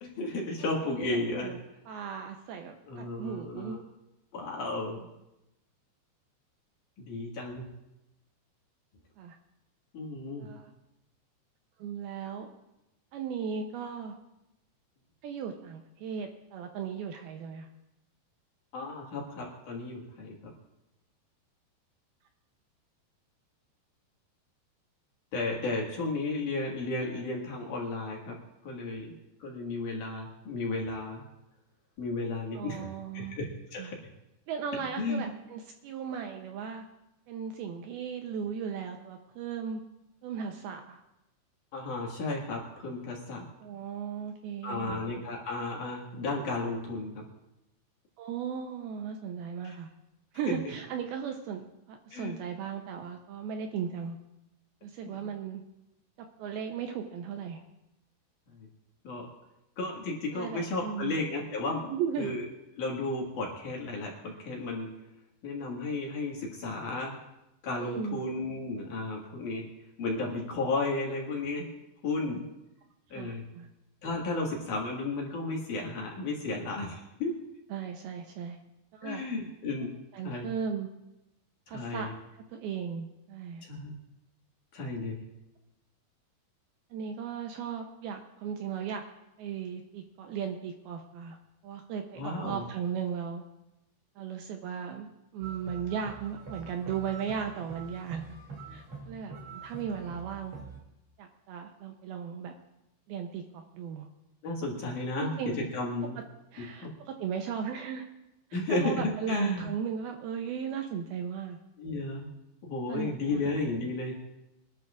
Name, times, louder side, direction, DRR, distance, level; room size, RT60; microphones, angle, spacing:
voice 1, 0.0-1.5 2.9-3.8 4.3-5.1 7.0-7.7 9.9-10.5 18.7-20.5 25.3-28.3 28.6-29.1 29.4-31.2 32.0-34.0 35.0-35.2 41.7-43.4 44.6-47.2 50.5-50.6 52.1-52.4 58.6-58.7 59.0-59.3 59.8-61.9 62.2-62.4 62.8-64.9 65.4-67.2 67.6-69.6 70.0-71.6 72.0-72.5 73.1-73.4 74.0-77.3 79.0-79.9 80.2-80.5 81.7-82.1 83.7-83.9 84.7-85.2 92.1-92.6 104.4-105.3 105.7-106.2 106.6-106.9 108.5-109.7 111.8-112.3 112.6-114.1, left 2 dB, 55° left, -2 dB, 2.9 m, -33 dB
voice 2, 0.6-1.6 1.9-3.8 9.2-9.4 10.4-10.7 11.8-12.5 13.1-14.2 15.2-17.7 32.5-33.4 33.8-33.9 34.5-36.9 37.3-39.8 40.2-41.0 43.6-45.0 48.2-49.9 50.3-54.2 54.8-55.6 56.4-57.6 60.3-61.2 61.9-62.3 67.8-68.3 73.2-73.7 77.7-78.6 78.9-79.2 80.1-80.9 81.7-82.1 82.5-83.6 86.9-89.0 89.4-91.4 91.6-93.4 94.2-98.4 98.7-100.6 101.2-102.5 103.1-104.1 105.1-105.5 106.2-106.3 106.5-108.1 108.5-111.6 112.9-113.4, right 7 dB, 80° right, 4 dB, 2.3 m, -36 dB
sound 1, 95.4-100.8, right 4 dB, 45° right, 3.2 m, -45 dB
24.5 x 12.0 x 2.5 m, 0.92 s
omnidirectional pair, 5.0 m